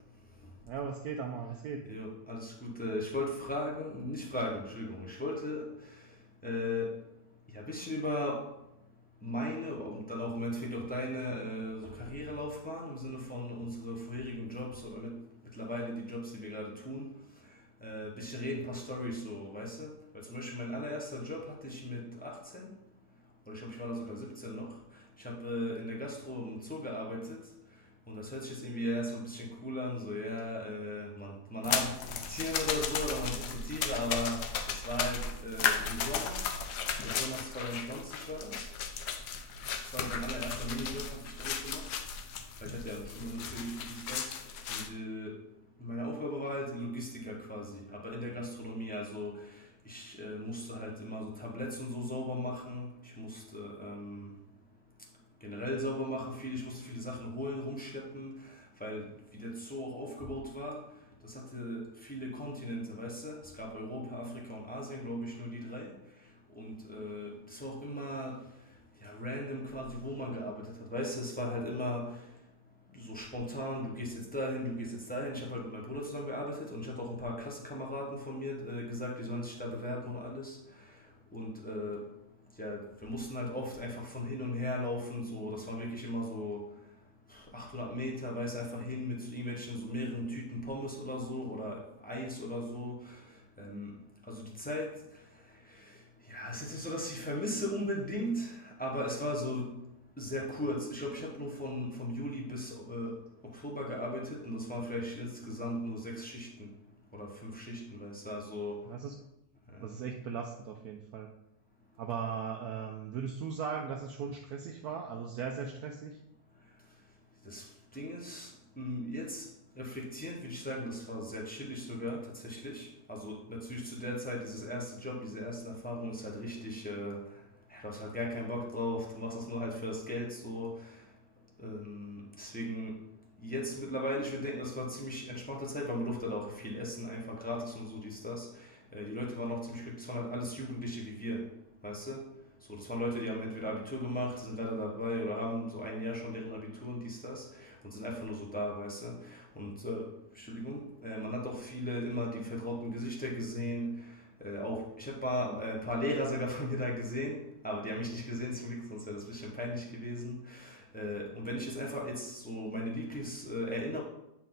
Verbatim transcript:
Ja, was geht, Amar, was geht? Jo, alles gut. Ich wollte fragen, nicht fragen, Entschuldigung, ich wollte äh, ja, ein bisschen über meine und dann auch im Endeffekt auch deine äh, so Karrierelaufbahn im Sinne von unsere vorherigen Jobs oder mit, mittlerweile die Jobs, die wir gerade tun, ein äh, bisschen reden, ein paar Storys so, weißt du? Weil zum Beispiel mein allererster Job hatte ich mit achtzehn, oder ich glaube, ich war da sogar siebzehn noch. Ich habe äh, in der Gastro im Zoo gearbeitet und das hört sich jetzt irgendwie erst ein bisschen cool an, so ja, äh, man, man hat Tiere oder so, oder man hat Tiere, aber es war halt äh, im Sommer, im Sommer zweitausendzwanzig war das. Das war mein allererster Minijob, habe ich groß gemacht. Ich hatte ja schon natürlich und äh, meine Aufgabe war halt Logistiker quasi, aber in der Gastronomie, also ich äh, musste halt immer so Tabletts und so sauber machen, ich musste ähm, generell sauber machen viel, ich musste viele Sachen holen, rumschleppen, weil wie der Zoo auch aufgebaut war, das hatte viele Kontinente, weißt du, es gab Europa, Afrika und Asien, glaube ich, nur die drei und äh, das war auch immer ja, random quasi, wo man gearbeitet hat, weißt du, es war halt immer so spontan, du gehst jetzt dahin, du gehst jetzt dahin. Ich habe halt mit meinem Bruder zusammengearbeitet und ich habe auch ein paar Klassenkameraden von mir äh, gesagt, die sollen sich da bewerben und alles. Und äh, ja, wir mussten halt oft einfach von hin und her laufen, so, das war wirklich immer so achthundert Meter, weißt du, einfach hin mit so irgendwelchen, so mehreren Tüten Pommes oder so oder Eis oder so. Ähm, also die Zeit, ja, es ist nicht so, dass ich vermisse unbedingt, aber es war so sehr kurz. Ich glaube, ich habe nur von, von Juli bis äh, Oktober gearbeitet und das waren vielleicht insgesamt nur sechs Schichten oder fünf Schichten, weißt du, also... Das ist, das ist echt belastend auf jeden Fall. Aber ähm, würdest du sagen, dass es schon stressig war? Also sehr, sehr stressig? Das Ding ist, jetzt reflektierend würde ich sagen, das war sehr chillig sogar tatsächlich. Also natürlich zu der Zeit, dieses erste Job, diese erste Erfahrung ist halt richtig... Äh, Du hast halt gar keinen Bock drauf, du machst das nur halt für das Geld so. Ähm, deswegen, jetzt mittlerweile, ich würde denken, das war eine ziemlich entspannte Zeit, weil man durfte halt auch viel essen, einfach gratis und so, dies, das. Äh, die Leute waren auch ziemlich gut, das waren halt alles Jugendliche wie wir, weißt du? So, das waren Leute, die haben entweder Abitur gemacht, sind leider dabei oder haben so ein Jahr schon deren Abitur und dies, das und sind einfach nur so da, weißt du? Und, äh, Entschuldigung, äh, man hat auch viele immer die vertrauten Gesichter gesehen. Äh, auch, ich habe mal äh, ein paar Lehrer sogar von mir da gesehen, aber die haben mich nicht gesehen zum Glück, sonst wäre das ein bisschen peinlich gewesen. Äh, und wenn ich jetzt einfach jetzt so meine Lieblingserinnerung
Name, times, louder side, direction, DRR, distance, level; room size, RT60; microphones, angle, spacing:
voice 1, 0.7-1.9 108.9-109.1 109.8-111.3 112.0-116.2, right 6 dB, 70° right, 2 dB, 1.1 m, -38 dB
voice 2, 1.9-6.0 6.4-6.9 7.5-8.4 9.2-15.2 15.5-17.1 17.8-22.7 23.5-24.7 25.2-27.4 28.1-36.4 37.0-38.7 39.8-41.9 42.6-44.3 44.7-45.3 45.8-49.5 49.8-52.9 53.2-54.3 55.4-58.5 58.8-59.0 59.3-60.8 61.2-65.9 66.5-68.4 69.0-72.2 72.9-80.6 81.3-82.0 82.6-86.6 87.3-93.2 93.6-93.9 94.3-94.9 95.8-96.0 96.3-99.7 100.2-103.1 103.5-106.7 107.1-108.8 109.7-109.9 117.4-117.6 117.9-118.5 118.8-119.4 119.7-127.2 127.7-130.9 131.6-132.9 133.4-141.4 141.8-142.2 142.7-150.0 150.3-154.1 154.4-157.4 157.6-164.0, left 1 dB, 5° left, -2 dB, 1.0 m, -37 dB
sound 1, 31.6-44.9, left 6 dB, 75° left, 1.2 m, -35 dB
8.0 x 4.4 x 4.0 m, 0.86 s
omnidirectional pair, 1.8 m